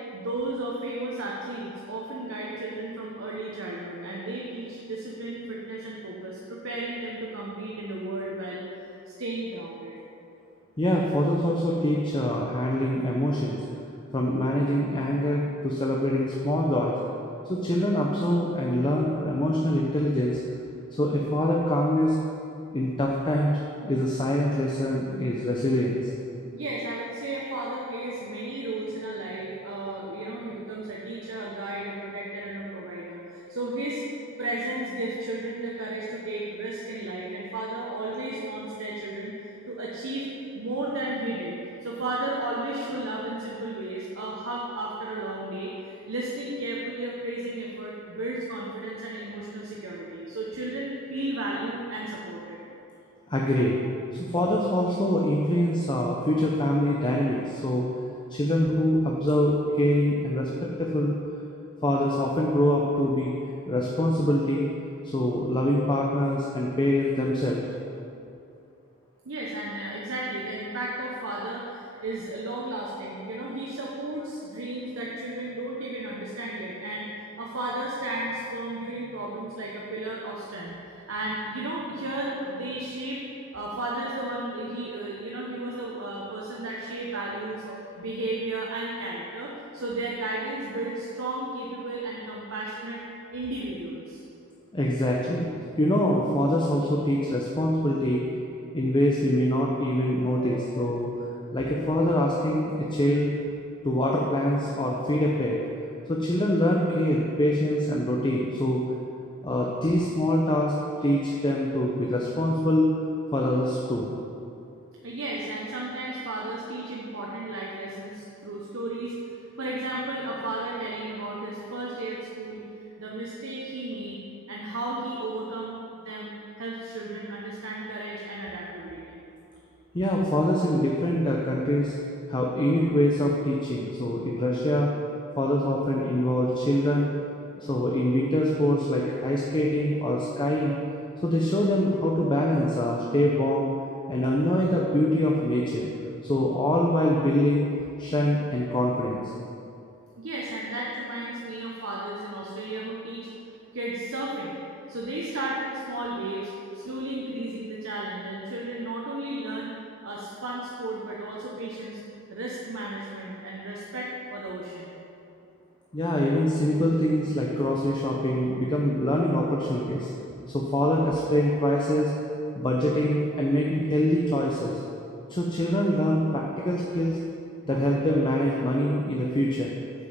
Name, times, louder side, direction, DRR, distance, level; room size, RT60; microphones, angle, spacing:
voice 1, 0.1-8.6 9.1-9.9 26.5-34.0 34.4-40.3 40.5-41.5 41.8-52.6 69.2-83.2 83.5-93.0 93.3-94.2 100.4-100.7 115.0-119.1 119.6-122.6 123.0-124.2 124.5-126.3 126.6-129.2 150.2-153.3 153.7-154.6 154.9-159.7 160.0-162.0 162.3-164.9 177.7-177.8, right 2 dB, 75° right, -4 dB, 1.1 m, -34 dB
voice 2, 10.8-13.6 14.1-17.0 17.5-20.4 21.0-22.2 22.7-23.5 23.8-26.0 53.3-53.8 54.3-57.9 58.3-60.5 60.8-61.1 61.8-63.3 63.7-64.7 65.1-67.6 94.7-95.5 95.8-98.2 98.7-101.1 101.5-103.3 103.8-105.6 106.1-108.8 109.4-110.7 111.0-112.9 113.3-114.1 129.9-131.9 132.3-134.9 135.4-137.1 137.6-140.8 141.2-143.7 144.1-145.9 146.2-147.6 148.0-149.3 165.9-170.1 170.5-172.1 172.5-174.8 175.3-177.2 177.7-179.8, left 1 dB, 25° left, -2 dB, 0.7 m, -24 dB
8.0 x 5.5 x 7.2 m, 2.6 s
head